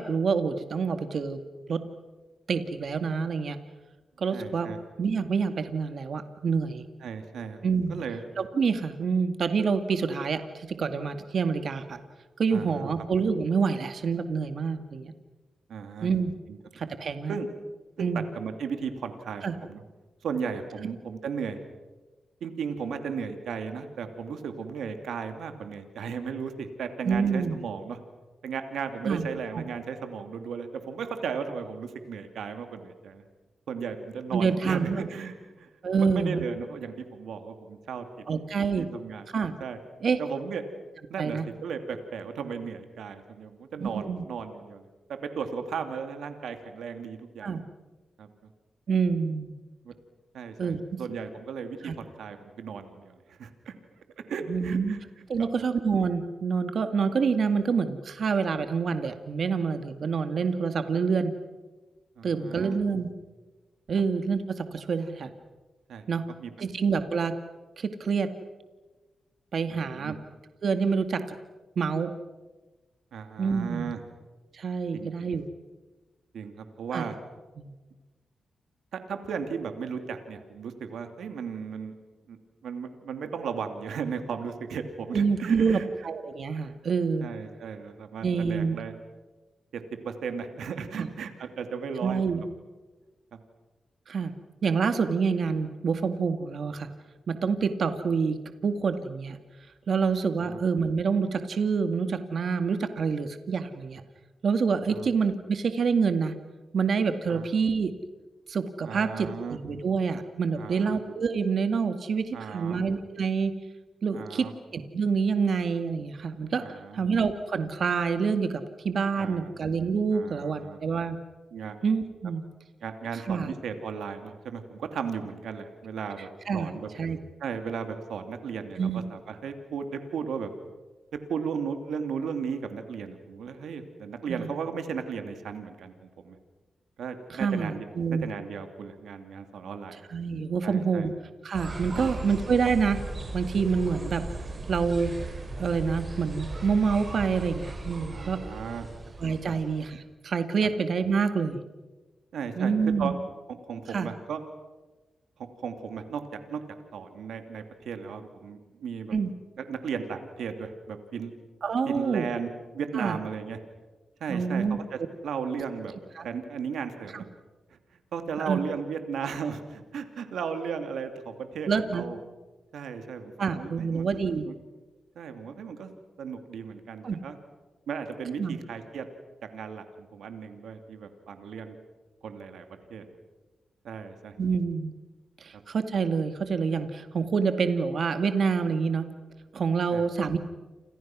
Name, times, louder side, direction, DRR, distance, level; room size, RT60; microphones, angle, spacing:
voice 1, 0.0-1.4 1.7-1.8 2.5-3.6 4.2-4.7 5.0-6.8 7.6-8.0 8.4-12.0 12.4-15.1 16.0-16.3 16.7-17.4 18.0-18.3 19.4-19.6 27.1-27.6 29.0-29.3 29.5-29.7 34.3-35.1 35.8-36.4 38.3-38.9 39.3-39.5 40.0-40.2 41.2-41.5 43.8-44.3 47.4-47.6 48.9-49.5 50.6-51.0 51.8-52.0 54.5-55.0 55.3-61.3 62.2-63.1 63.9-65.3 66.1-66.3 66.6-67.4 67.8-68.3 69.5-70.2 70.6-71.4 71.8-72.1 73.4-73.9 74.5-75.5 76.9-77.1 77.6-77.7 85.1-87.3 88.2-88.8 91.0-91.1 92.0-92.4 94.1-94.3 94.6-96.9 97.3-98.4 98.6-99.4 99.9-104.0 104.4-106.3 106.7-107.9 108.5-113.5 114.0-114.5 114.7-121.2 121.8-122.4 123.1-123.5 126.5-126.7 127.0-127.2 128.8-129.0 134.3-134.5 137.3-138.3 140.1-141.1 141.4-143.0 143.3-144.2 144.7-145.1 145.6-148.4 149.2-151.6 152.6-153.1 153.9-154.1 159.1-159.3 161.6-162.3 162.9-163.2 164.3-164.8 166.2-166.3 168.4-168.6 171.7-172.0 173.4-174.4 177.0-177.2 178.4-178.6 184.4-184.9 185.4-189.1 189.5-190.4, right 5 dB, 65° right, 8 dB, 2.0 m, -27 dB
voice 2, 4.3-4.8 7.0-7.6 7.9-8.2 12.5-12.9 15.7-16.1 16.5-16.6 17.3-17.5 18.0-18.1 18.3-19.8 20.2-21.6 22.4-28.0 28.4-33.2 33.7-35.7 36.0-38.1 38.8-39.3 39.6-39.8 40.2-40.6 41.1-47.5 48.2-48.3 49.8-49.9 50.3-53.7 54.3-55.7 57.1-57.2 62.2-62.8 65.9-66.1 66.4-66.7 69.7-70.1 73.1-74.0 74.9-75.3 76.3-77.2 78.9-81.9 82.3-82.4 82.6-85.9 87.2-88.9 89.7-92.2 93.3-93.4 100.4-100.6 104.8-105.1 107.3-107.5 108.8-109.6 110.5-111.0 112.3-112.8 114.1-114.5 116.6-117.0 119.1-119.5 120.1-120.8 121.5-121.8 122.8-126.9 127.4-130.5 131.1-136.4 137.0-137.9 138.2-140.0 140.6-141.1 141.9-142.1 148.1-148.9 149.4-149.5 152.3-153.1 153.7-154.4 155.6-156.6 156.9-159.2 159.6-161.3 161.9-162.5 162.7-163.6 164.2-164.6 164.9-165.9 166.2-167.2 167.7-167.8 168.1-172.2 172.7-174.1 174.4-174.5 175.1-175.9 176.2-177.4 177.9-179.1 179.4-179.8 180.1-181.8 182.2-182.6 182.9-183.0 183.8-184.3 185.5-185.6 189.9-190.1, right 6 dB, 90° right, 7 dB, 2.9 m, -35 dB
sound 1, 141.5-149.9, right 3 dB, 40° right, 5.8 m, -37 dB
30.0 x 27.0 x 6.2 m, 1.2 s
cardioid pair, 70°, 0 cm